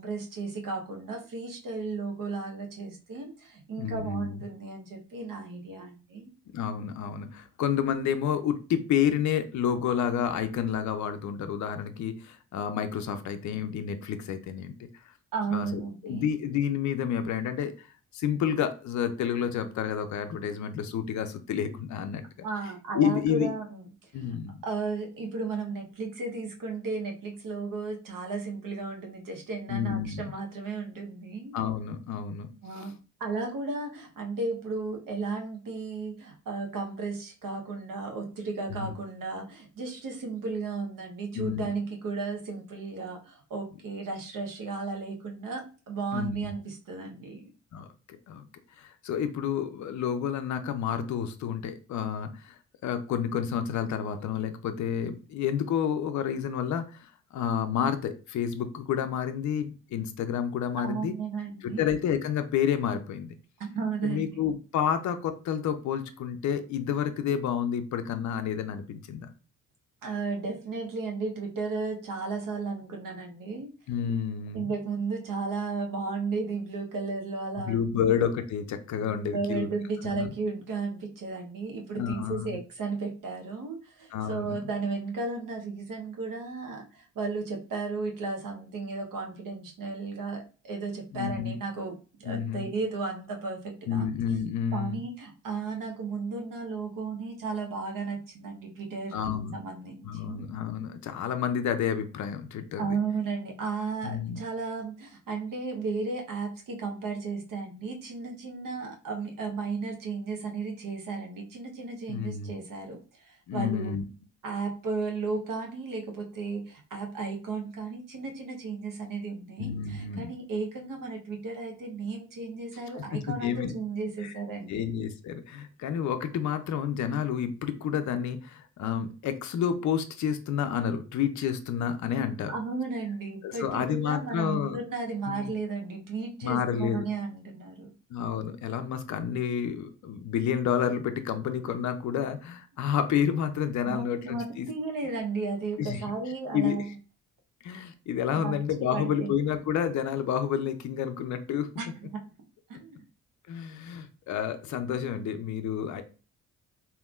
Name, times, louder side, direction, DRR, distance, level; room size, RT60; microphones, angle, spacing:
voice 1, 0.0-6.3 15.3-16.3 22.4-24.3 24.6-31.6 32.6-32.9 33.2-47.5 60.8-61.9 63.6-64.4 70.0-73.7 74.5-78.2 78.9-94.1 94.7-100.5 102.8-113.9 114.4-124.9 132.5-137.9 143.8-146.9 148.3-148.6 148.9-149.3 151.8-152.1 152.7-153.0, right 4 dB, 50° right, 2 dB, 1.0 m, -34 dB
voice 2, 3.8-4.3 6.5-14.9 15.5-17.9 18.1-22.2 22.9-23.5 24.1-24.6 29.7-30.2 31.5-32.5 32.7-32.9 38.7-38.9 41.3-41.7 46.1-46.5 47.7-48.5 48.8-52.6 52.8-61.1 61.6-63.4 64.0-69.3 73.9-74.7 77.7-79.7 80.1-80.3 81.9-82.6 84.1-84.6 91.1-91.6 92.3-92.7 93.9-95.0 99.1-99.6 100.0-103.0 104.0-104.4 112.1-112.5 113.5-114.0 119.6-120.3 123.1-123.7 124.2-124.3 124.7-132.5 133.4-134.8 135.3-135.5 136.4-137.1 138.1-144.7 145.8-146.0 146.5-146.8 147.6-151.7 153.5-156.0, left 8 dB, 45° left, 8 dB, 0.6 m, -30 dB
3.5 x 2.3 x 2.4 m, 0.35 s
hypercardioid pair, 40°, 42 cm